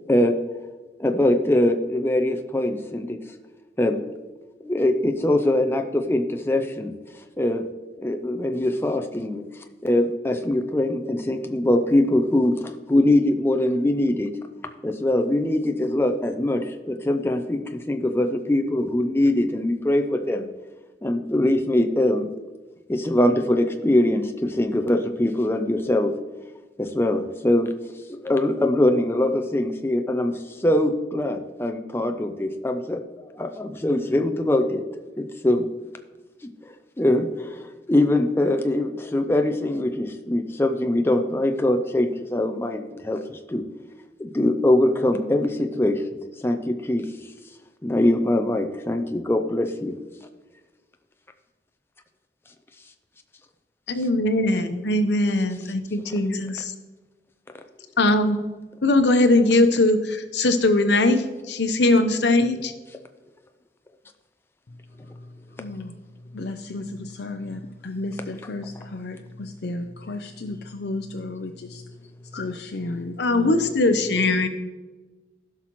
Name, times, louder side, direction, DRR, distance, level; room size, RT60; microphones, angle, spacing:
voice 1, 1.0-3.2 3.8-4.0 4.6-6.9 7.4-7.7 8.0-9.4 9.8-14.3 14.8-20.5 21.0-22.3 22.9-26.1 26.8-27.7 28.1-33.0 33.4-34.8 35.2-35.7 36.4-43.7 44.2-46.0 46.4-47.1 47.8-50.0, left 1 dB, 15° left, 6 dB, 0.5 m, -22 dB
voice 2, 53.9-56.7 58.0-58.4 58.8-62.7 72.3-72.5 73.2-74.5, left 2 dB, 85° left, 7 dB, 0.9 m, -20 dB
voice 3, 64.7-66.0 66.3-73.5, left 2 dB, 65° left, 4 dB, 0.5 m, -34 dB
16.0 x 5.8 x 3.0 m, 1.2 s
head